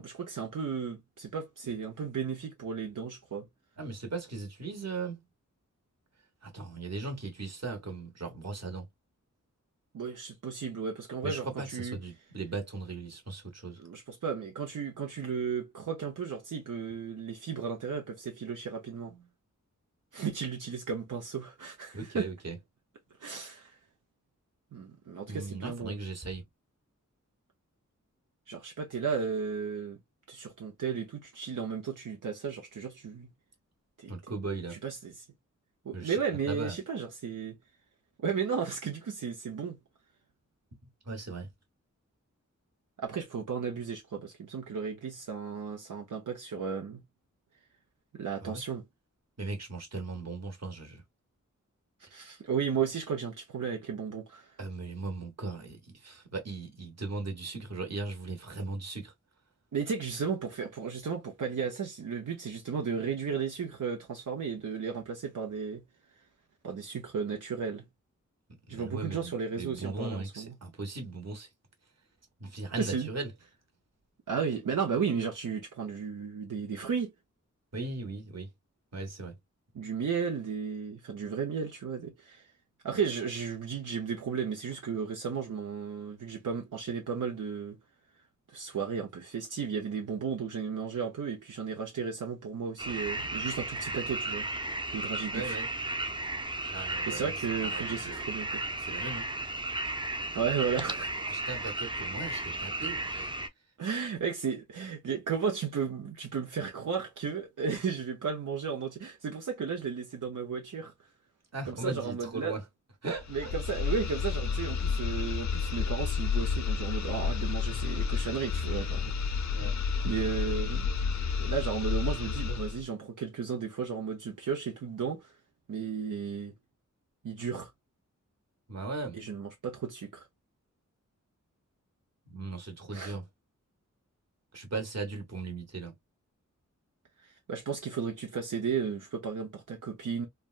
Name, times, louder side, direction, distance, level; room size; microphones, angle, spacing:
voice 1, 0.0-3.5 9.9-12.0 13.8-19.1 20.1-22.3 23.2-23.8 24.7-26.0 28.5-30.0 30.3-33.3 34.0-34.1 34.7-35.2 35.8-37.6 38.2-39.8 43.0-47.0 48.2-48.9 52.1-54.6 59.7-65.8 66.6-67.9 68.7-70.6 72.8-73.1 74.3-77.1 79.7-82.4 82.8-87.8 88.5-94.5 94.9-95.6 97.1-98.6 100.3-101.1 103.8-110.9 111.7-112.6 113.3-119.6 120.0-120.9 121.4-125.3 125.7-126.5 127.2-127.7 129.1-130.2 132.9-133.2 137.2-140.3, right 6 dB, 85° right, 0.7 m, -34 dB
voice 2, 3.8-5.2 6.4-8.9 11.2-13.8 21.9-22.6 25.3-26.4 34.1-34.8 35.9-36.2 36.5-36.8 41.1-41.5 48.4-48.6 49.4-51.0 54.6-59.1 68.7-71.5 72.4-73.3 77.7-78.5 78.9-79.4 95.3-95.7 96.7-97.3 97.6-98.2 98.9-99.3 101.3-103.3 103.8-104.0 111.5-112.6 113.0-113.5 119.5-119.8 128.7-129.2 132.3-133.2 134.5-135.9, right 3 dB, 55° right, 1.2 m, -38 dB
sound 1, 92.8-103.5, right 2 dB, 15° right, 0.5 m, -34 dB
sound 2, 113.2-122.8, left 6 dB, 65° left, 0.5 m, -31 dB
3.3 x 2.2 x 2.4 m
wide cardioid pair, 90°, 31 cm